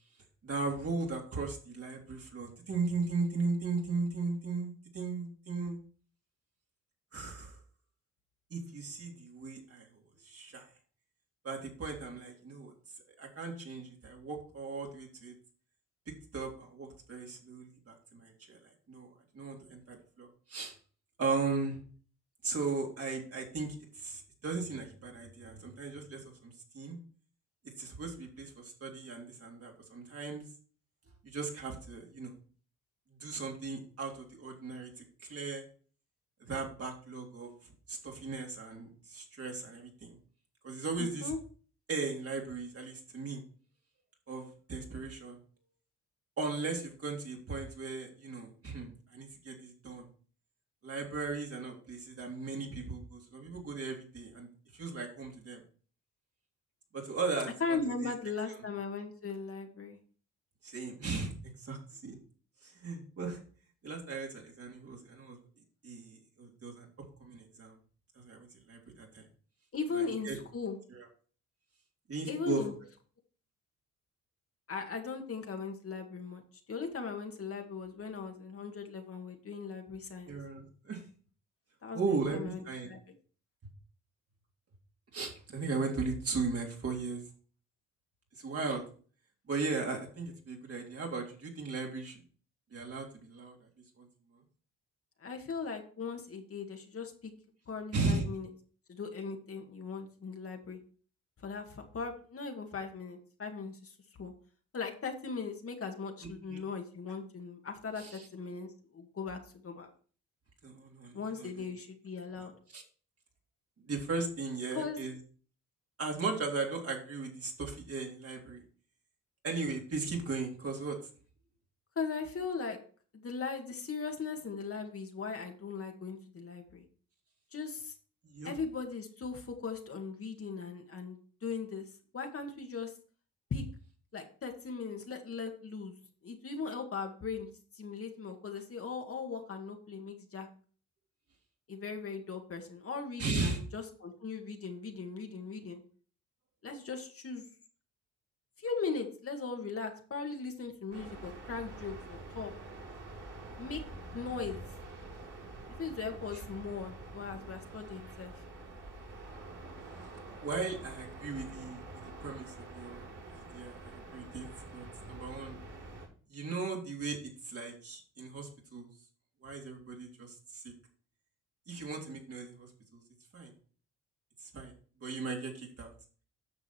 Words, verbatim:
that rolled across the library floor. Ding ding ding ding ding ding ding ding ding ding. If you see the way I was shy, but at the point I'm like, you know what? I can't change it. I walked all the way to it, picked it up, and walked very slowly back to my chair. Like, no, I don't want to enter the floor. Um, so I I think it's it doesn't seem like a bad idea. Sometimes it just lets off some steam. It's supposed to be a place for study and this and that, but sometimes you just have to, you know, do something out of the ordinary to clear that backlog of stuffiness and stress and everything. Because there's always this Mm-hmm. air in libraries, at least to me, of desperation. Unless you've gone to a point where, you know, I need to get this done. Libraries are not places that many people go to. Some people go there every day and it feels like home to them. But to I others, can't until they remember the last time I went to a library. same, exact same. Well, the last time I went to an exam, it was, I know it was a, a- it was- there was an upcoming exam. That's why I went to the library that time. So I Even in needed school, material. You need to even in go. I, I don't think I went to library much. The only time I went to library was when I was in one hundred level and we're doing library science. That was the Oh, only time I library went to science. library. I think I went only two in my four years. It's wild. But yeah, I I think it'd be a good idea. How about you? Do you think library should be allowed to be loud at least once a month? I feel like once a day they should just pick probably five minutes to do anything you want in the library. For that, fa- prob- not even five minutes. Five minutes is too small. For like thirty minutes, make as much noise you want to. After that thirty minutes, we'll go back to normal. No, no, no, Once a no, day, you should be no. allowed. The first thing, yeah, Because is as much as I don't agree with the stuffy air in library. Anyway, please keep going. Cause what? Because I feel like the li- the seriousness in the library is why I don't like going to the library. Just Yup. everybody is so focused on reading and, and doing this. Why can't we just pick like thirty minutes, let let loose? It will even help our brain stimulate more because they say all, all work and no play makes Jack a very, very dull person. All reading and just continue reading, reading, reading, reading. Let's just choose few minutes. Let's all relax. Probably listen to music or crack jokes or talk. Make noise. I feel to help us more while as we're studying itself. While I agree with the with the premise of your idea, I agree with it. But number one, you know the way it's like in hospitals. Why is everybody just sick? If you want to make noise in hospitals, it's fine. It's fine. But you might get kicked out.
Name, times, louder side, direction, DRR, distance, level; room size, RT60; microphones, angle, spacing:
voice 1, 0.4-5.8 7.1-7.6 8.5-9.9 10.2-10.7 11.4-12.7 13.2-15.3 16.1-18.6 18.9-20.8 21.2-21.8 22.4-27.0 27.8-30.5 31.2-32.3 33.2-34.9 35.2-35.6 36.5-37.5 37.9-40.2 40.6-41.3 41.9-43.4 44.3-45.4 46.4-50.1 50.8-55.6 56.9-58.1 60.6-61.3 61.6-62.2 62.6-63.4 63.8-65.4 65.8-67.7 68.2-69.3 69.9-70.4 70.9-71.1 72.1-72.6 80.3-81.0 81.9-82.9 85.1-87.2 88.4-88.8 89.5-92.2 92.7-93.7 94.0-94.1 97.9-98.3 106.2-106.6 108.0-108.3 110.6-111.6 112.7-112.8 113.9-115.2 116.0-118.6 119.4-121.0 128.2-128.5 143.2-143.6 160.4-163.0 163.3-165.6 166.3-168.9 169.4-170.7 171.7-173.0 173.3-173.5 174.4-174.7 175.0-175.9, right 4 dB, 50° right, 0 dB, 3.5 m, -37 dB
voice 2, 41.0-41.4 57.6-60.0 69.7-70.8 72.3-72.7 74.7-76.4 76.7-80.4 81.8-83.0 95.2-97.3 97.7-98.5 98.9-100.8 101.4-103.9 104.2-104.3 104.7-109.9 111.1-112.5 114.7-115.0 122.0-122.8 123.1-126.8 127.5-127.9 128.4-131.9 132.1-132.9 133.5-133.6 134.1-135.9 136.2-137.5 137.7-140.5 141.7-145.8 146.6-147.4 148.6-152.5 153.6-153.8 154.1-154.6 155.8-158.4, left 5 dB, 45° left, 3 dB, 2.1 m, -39 dB
sound 1, 150.9-166.1, right 2 dB, 70° right, 5.7 m, -47 dB
9.8 x 6.4 x 4.5 m, 0.42 s
cardioid pair, 70°, 31 cm